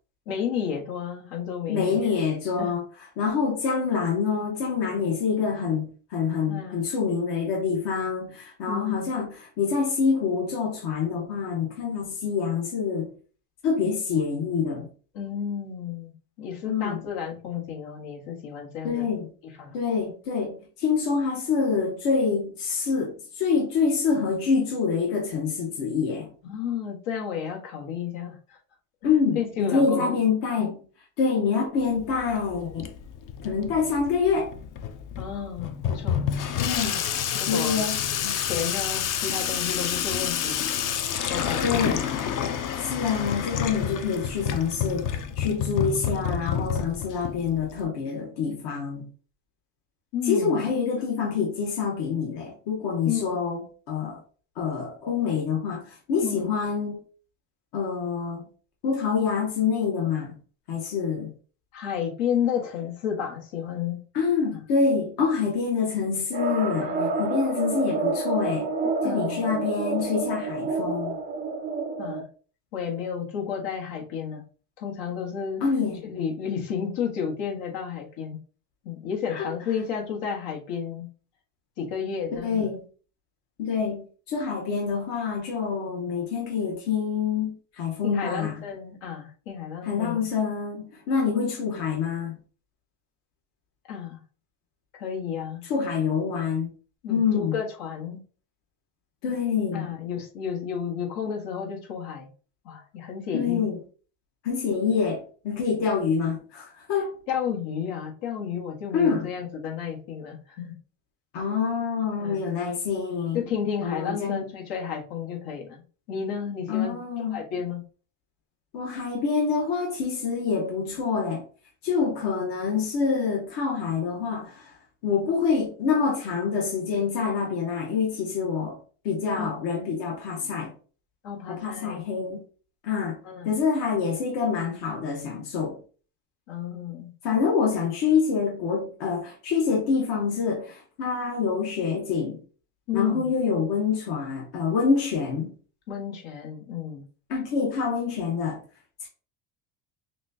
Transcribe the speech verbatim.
梅里也多啊，杭州梅里也。梅里也多，然后江南哦，江南也是一个很很很很嗯出名的一个地方。然后好嗯，像你在西湖坐船的话，你看它夕阳是特别写意的。嗯，也是大自嗯，然风景哦，你也是喜欢这样的对地方。对对，听说它是最适最最适合居住的一个城市之一耶。啊，这样我也要考虑一下，退嗯，休你可以在那了过后。边待，对，你那边待，可能待三个月。啊，不错，嗯，如果嗯，钱啊其他东西都不是问题，再考虑一下。对，是啊，这个你就可以去尝试去住一下，然后尝试那边的特别的地方。其实我还嗯有一个地方可以介绍给你嘞，如果你嗯说呃呃欧美的话，你喜嗯，欢呃葡萄牙之类的吗？还是海边的城市吧，喜欢。啊对哦海边的城市，海边的城市也不错诶，就你去那边吹下海风。啊，我也没有住过在海边呢，通常都是哦你去旅旅行住酒店才到海边。嗯，也想尝试一下住在海边几个月这样子。对对，住海边的话，就每天可以听海风听海浪吧，声啊，听海浪海浪声声。那你会出海吗？啊，可以啊。出海游玩？嗯，租个嗯，船对啊，有有有有空的时候就出海，哇，也很写意。对，很写意耶。那可以钓鱼吗？钓鱼啊，钓鱼我就没有这嗯，样子的耐心了。哦，没啊，有耐就心。听听海哦，浪声，这样吹吹海风就可以了。你呢？你喜欢住海哦。边吗？我海边的话其实也不错嘞，就可能是靠海的话，我不会那么长的时间在那边啦，因为其实我比较嗯，人比较怕晒，奥我怕晒爬山。黑啊。可嗯是它也是一个蛮好的享受。嗯反正我想去一些国呃去一些地方是它有雪景，然后嗯，又有温泉呃温泉温泉，嗯啊，可以泡温泉的。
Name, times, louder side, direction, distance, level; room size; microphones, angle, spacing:
voice 1, 0.3-2.0 2.6-2.8 6.5-6.8 8.7-9.1 15.1-16.1 16.4-19.1 19.6-19.8 26.4-28.6 29.3-30.2 35.2-36.2 37.3-37.8 38.4-40.6 41.3-42.0 50.1-50.7 53.0-53.3 56.2-56.5 61.7-64.0 64.5-64.6 66.8-67.1 69.0-69.6 72.0-72.3 72.7-74.4 74.8-75.6 76.0-78.4 78.8-81.1 81.8-82.7 88.0-90.3 93.9-94.2 94.9-95.6 97.0-98.2 99.7-102.3 102.6-103.6 107.3-110.8 112.2-112.4 113.3-117.0 117.3-117.8 129.4-129.6 131.2-132.1 133.2-133.5 136.5-137.1 142.9-143.3 145.9-147.0, left 7 dB, 80° left, 1.4 m, -32 dB
voice 2, 1.7-2.8 3.2-13.1 13.6-14.9 16.6-17.0 18.8-19.3 19.7-26.3 29.0-30.8 31.2-32.9 33.4-34.5 36.6-37.1 37.5-38.0 38.2-38.4 41.6-42.0 42.8-49.1 50.3-53.6 53.9-54.2 54.6-57.0 57.7-58.5 58.8-60.4 60.7-61.3 64.1-66.9 67.2-68.7 69.0-71.2 75.6-76.0 79.3-79.5 82.4-82.8 83.6-88.6 89.8-92.4 95.7-96.7 97.1-97.6 99.2-99.9 103.3-103.8 104.4-107.1 108.9-109.3 111.3-113.4 113.8-114.5 116.7-117.4 118.7-121.4 121.8-124.7 125.0-128.8 129.0-130.7 131.5-132.4 132.8-133.2 133.4-135.7 137.2-142.4 142.9-145.5 147.3-148.6 149.0-149.1, left 5 dB, 65° left, 1.2 m, -26 dB
Water tap faucet / Sink (filling or washing), 31.8-47.8, left 8 dB, 45° left, 0.5 m, -29 dB
sound 1, 66.3-72.2, right 3 dB, 20° right, 0.3 m, -29 dB
6.0 x 2.3 x 2.7 m
cardioid pair, 135°, 46 cm